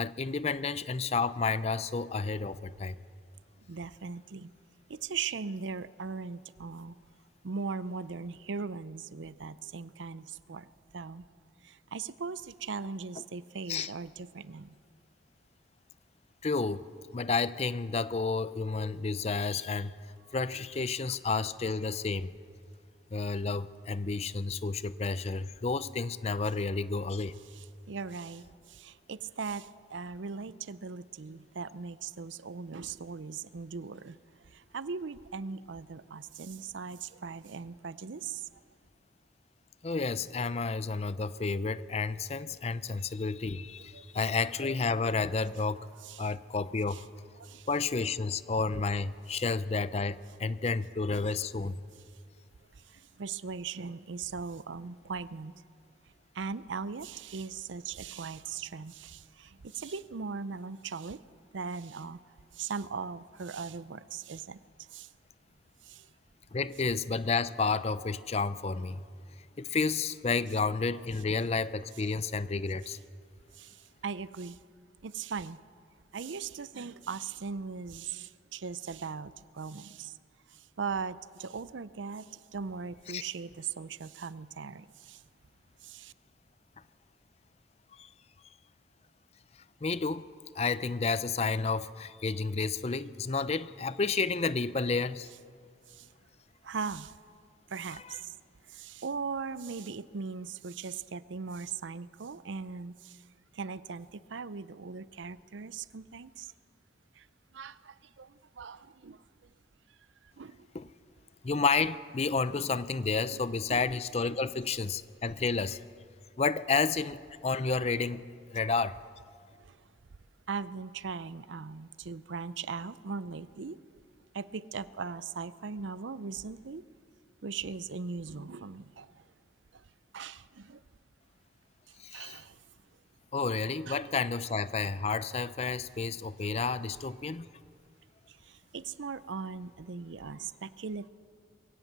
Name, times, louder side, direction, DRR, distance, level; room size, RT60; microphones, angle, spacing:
voice 1, 0.0-3.0 13.7-13.9 16.4-16.8 17.1-19.9 20.3-22.3 23.1-27.4 39.8-45.8 46.2-47.1 47.7-51.8 66.5-69.0 69.6-73.0 83.1-83.2 87.9-88.1 89.8-90.3 90.6-95.3 110.7-110.9 111.4-115.8 116.4-119.0 132.0-132.4 133.3-137.5, left 4 dB, 35° left, 16 dB, 0.5 m, -31 dB
voice 2, 3.6-4.5 4.9-7.0 7.4-10.7 10.9-11.2 11.6-14.8 27.5-34.2 34.4-38.6 43.8-44.1 46.0-46.3 46.9-47.0 47.3-47.7 52.1-52.2 52.7-55.6 56.3-61.2 61.5-62.2 62.5-65.1 65.8-66.1 73.5-74.6 75.0-75.6 76.1-80.2 80.5-85.2 85.8-86.1 95.9-96.1 96.6-97.2 97.7-98.4 98.7-103.3 103.5-106.5 107.1-107.3 107.5-109.5 109.9-110.7 113.3-113.4 113.7-113.9 119.6-119.9 120.5-124.0 124.3-126.8 127.4-129.3 129.7-129.9 130.1-130.8 131.9-132.6 133.9-134.0 138.3-141.1, right 5 dB, 85° right, 17 dB, 0.6 m, -39 dB
22.5 x 17.5 x 7.4 m, 2.2 s
head